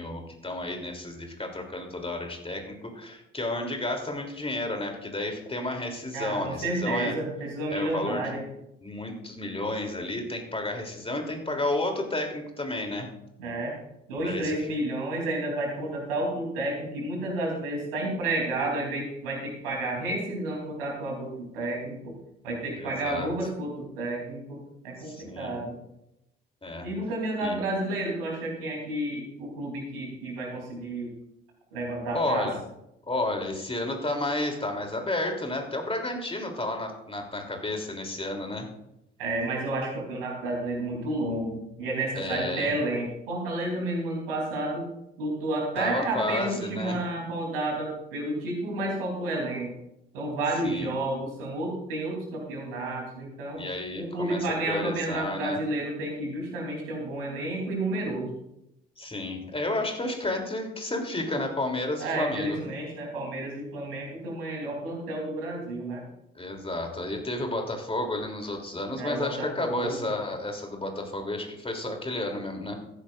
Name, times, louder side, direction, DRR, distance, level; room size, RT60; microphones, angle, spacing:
voice 1, 0.0-7.1 7.7-8.4 8.8-13.1 14.2-14.6 22.8-23.3 25.0-25.5 26.6-26.9 27.4-27.6 32.1-32.6 33.1-38.7 42.2-42.7 45.8-47.0 50.6-50.9 53.5-55.6 59.0-62.6 66.3-72.8, left 2 dB, 20° left, 3 dB, 3.1 m, -32 dB
voice 2, 6.1-8.4 13.4-13.7 14.1-22.1 22.4-25.8 26.8-31.1 31.7-32.5 39.2-44.8 45.2-49.7 50.1-53.6 53.9-58.4 62.0-66.0 69.0-70.1, right 2 dB, 75° right, 0 dB, 3.3 m, -31 dB
15.0 x 14.5 x 2.5 m, 0.83 s
figure-of-eight pair, 45°, 29 cm